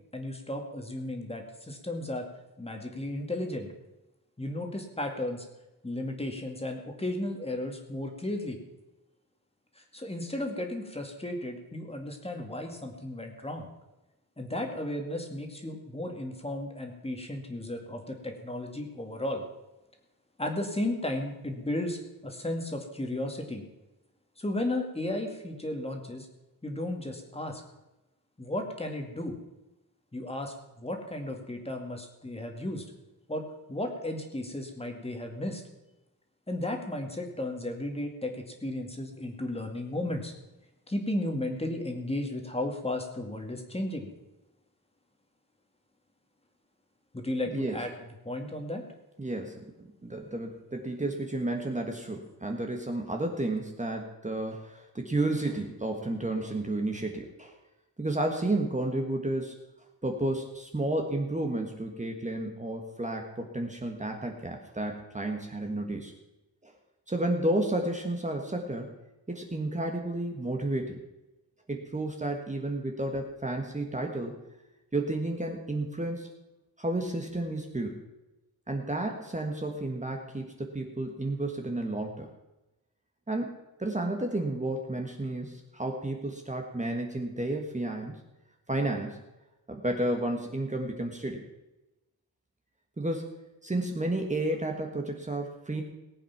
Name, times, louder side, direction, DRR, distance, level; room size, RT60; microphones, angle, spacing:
voice 1, 0.1-2.3 2.6-3.7 4.4-5.5 5.8-8.6 9.8-13.7 14.4-19.4 20.4-23.6 24.4-26.3 26.6-27.6 28.4-29.3 30.1-32.8 33.3-35.6 36.5-40.3 40.9-44.1 47.1-47.9 48.2-48.8, left 1 dB, 15° left, 3 dB, 2.1 m, -34 dB
voice 2, 47.5-47.8 49.2-49.7 50.0-57.5 58.0-59.6 60.0-66.1 66.6-66.7 67.1-68.9 69.3-71.0 71.7-74.3 74.9-76.3 76.8-78.0 78.7-82.3 83.3-88.1 88.7-89.2 89.7-91.4 93.0-93.3 93.6-95.8, right 1 dB, 20° right, 2 dB, 1.5 m, -32 dB
19.0 x 8.5 x 5.9 m, 1.0 s
wide cardioid pair, 125°, 37 cm